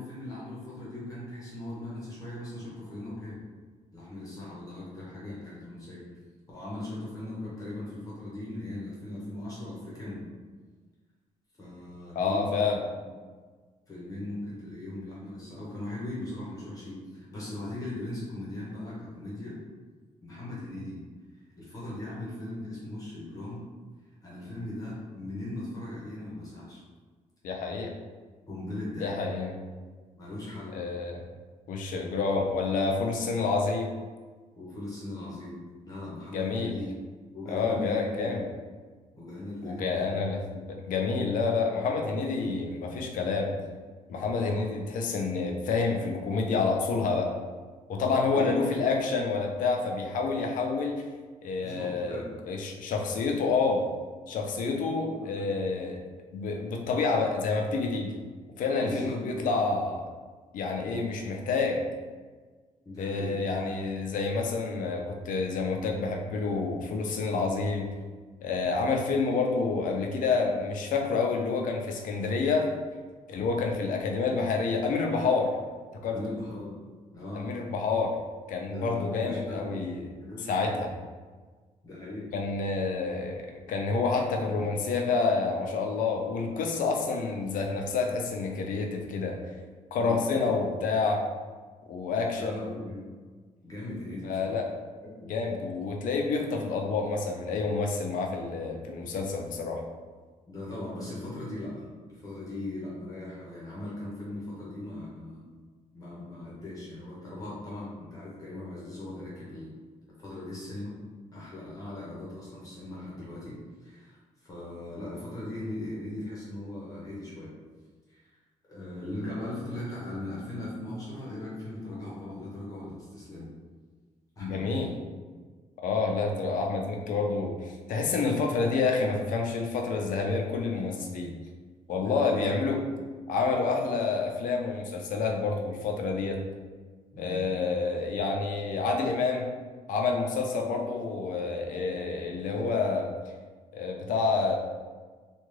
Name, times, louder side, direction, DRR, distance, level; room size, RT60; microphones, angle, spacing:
voice 1, 0.0-3.4 3.9-6.0 6.5-10.3 11.6-12.6 13.0-13.1 13.9-19.6 20.2-21.0 21.3-23.6 24.2-26.8 28.5-29.1 30.1-30.8 34.6-35.6 35.8-36.9 37.3-38.4 39.1-40.2 44.4-44.7 48.0-48.6 51.6-52.4 55.0-55.4 58.7-59.5 62.8-63.7 76.0-76.7 77.1-77.5 78.7-79.7 80.2-80.7 81.8-82.3 84.1-84.2 84.5-84.6 89.9-90.5 92.3-93.0 93.6-94.6 95.2-95.3 100.5-105.5 105.9-109.7 110.2-110.9 111.3-117.5 118.1-118.4 118.6-123.5 124.4-124.9 131.9-132.7 137.1-137.5, left 1 dB, 25° left, -7 dB, 1.0 m, -39 dB
voice 2, 12.2-12.8 27.4-27.9 29.0-29.5 30.7-31.2 31.7-33.9 36.3-36.8 37.5-38.4 39.7-43.5 44.1-47.3 47.9-51.0 51.4-53.8 54.3-56.0 56.3-58.2 58.6-60.0 60.5-61.8 63.0-67.9 68.4-72.7 73.3-75.5 76.0-76.2 77.4-78.1 78.5-80.1 80.5-80.9 82.3-89.4 89.9-91.2 91.9-92.7 94.2-94.7 95.3-99.8 124.4-124.9 125.8-131.3 131.9-132.8 133.3-136.4 137.2-139.5 139.9-143.1 143.7-144.6, left 4 dB, 75° left, 2 dB, 0.5 m, -28 dB
3.5 x 2.3 x 3.2 m, 1.4 s
wide cardioid pair, 180°, 14 cm